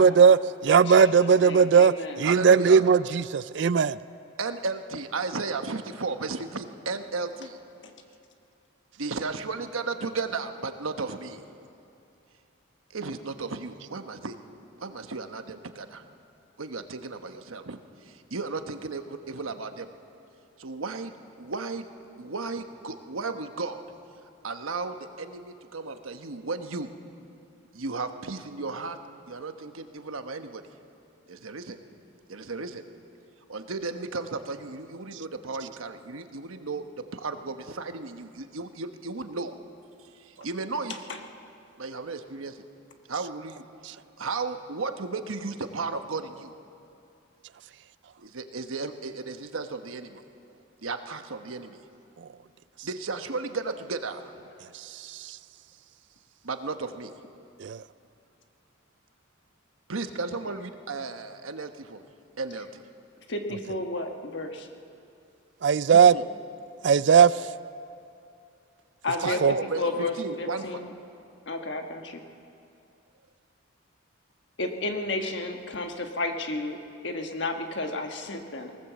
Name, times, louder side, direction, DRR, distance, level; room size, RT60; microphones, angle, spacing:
voice 1, 0.0-0.4 0.7-4.0 55.3-55.4 57.6-57.8 65.6-66.1 66.8-67.3 69.4-69.5, right 6 dB, 60° right, 17 dB, 0.4 m, -18 dB
voice 2, 0.7-2.3 7.8-7.9 41.1-41.2 63.3-64.7 69.0-69.4 69.8-70.9 71.5-72.2 74.6-76.8 77.0-78.8, left 2 dB, 60° left, 5 dB, 1.4 m, -32 dB
voice 3, 2.2-2.8 4.4-7.6 9.0-11.4 12.9-14.3 14.8-16.0 16.6-17.8 18.3-19.9 20.6-21.1 21.4-21.9 22.2-23.8 24.4-26.9 27.7-29.0 29.3-30.6 31.3-31.8 32.3-32.8 33.5-39.6 40.4-40.9 41.8-42.6 43.1-43.6 44.2-46.5 48.2-50.2 50.8-51.8 52.8-54.4 56.4-57.1 59.9-62.0 62.4-62.8 65.9-66.3 69.2-70.8, right 3 dB, 90° right, 7 dB, 1.1 m, -34 dB
19.0 x 18.5 x 7.4 m, 2.6 s
head